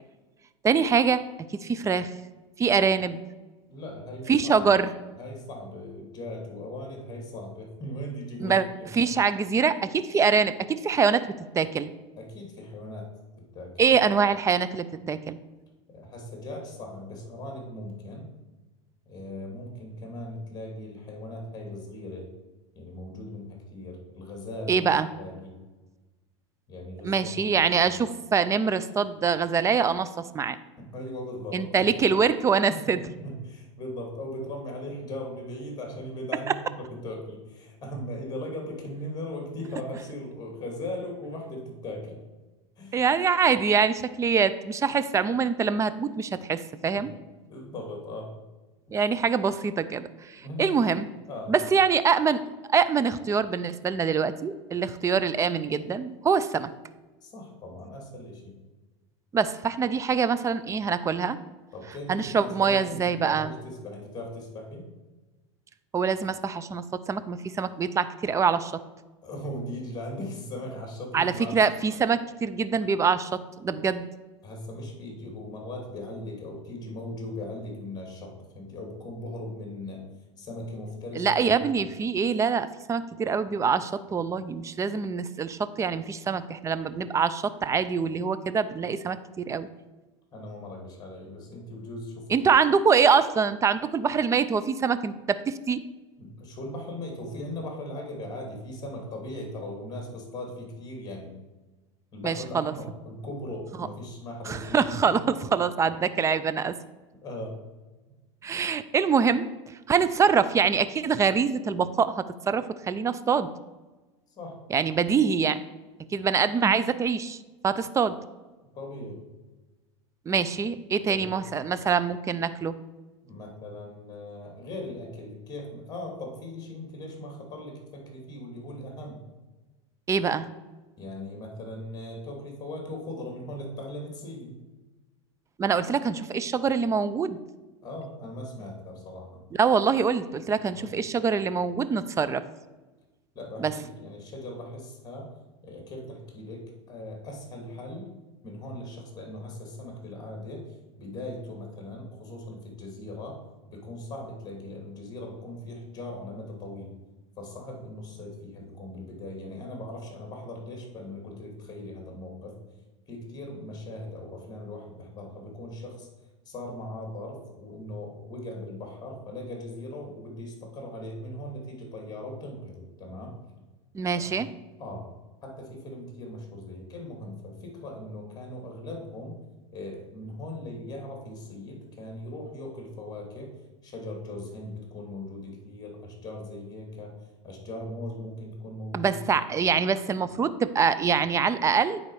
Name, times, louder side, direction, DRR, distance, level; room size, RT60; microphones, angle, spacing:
voice 1, 0.6-1.3 1.5-2.1 2.6-3.2 4.3-4.9 8.4-8.6 8.9-11.9 13.8-15.4 24.7-25.1 27.0-30.6 31.5-33.0 42.9-47.1 48.9-51.1 51.5-52.4 52.7-56.7 59.3-61.4 62.1-63.5 65.9-68.7 71.1-73.3 73.6-74.1 81.2-89.7 92.3-95.8 102.2-102.7 104.5-106.7 108.4-109.5 109.9-113.5 114.7-115.6 116.1-117.4 117.6-118.2 120.3-122.7 130.1-130.5 135.6-137.4 139.6-142.4 143.6-143.7 173.9-174.5 188.9-192.0, right 6 dB, 20° right, 13 dB, 0.4 m, -24 dB
voice 2, 3.7-4.6 5.2-9.1 12.2-13.1 13.5-14.0 15.9-18.3 19.0-22.3 22.7-25.6 26.7-27.3 27.8-28.0 30.8-31.8 32.7-42.2 42.8-43.0 46.9-47.0 47.5-48.3 50.4-50.8 51.3-51.5 57.2-58.5 61.7-64.9 69.2-71.7 74.4-80.0 80.4-81.6 90.3-92.5 96.2-101.3 102.1-105.2 107.2-107.6 114.4-114.6 118.7-119.2 121.0-121.5 123.2-129.2 131.0-134.6 137.8-139.4 140.7-140.9 143.3-145.3 145.6-148.1 148.4-150.7 151.0-153.4 153.7-156.9 157.4-162.6 163.1-166.1 166.4-173.4 174.1-174.4 174.8-175.1 175.4-179.4 179.7-183.5 183.8-187.1 187.4-189.3, left 1 dB, 25° left, 1 dB, 2.6 m, -39 dB
9.5 x 4.3 x 4.8 m, 1.2 s
hypercardioid pair, 105°, 16 cm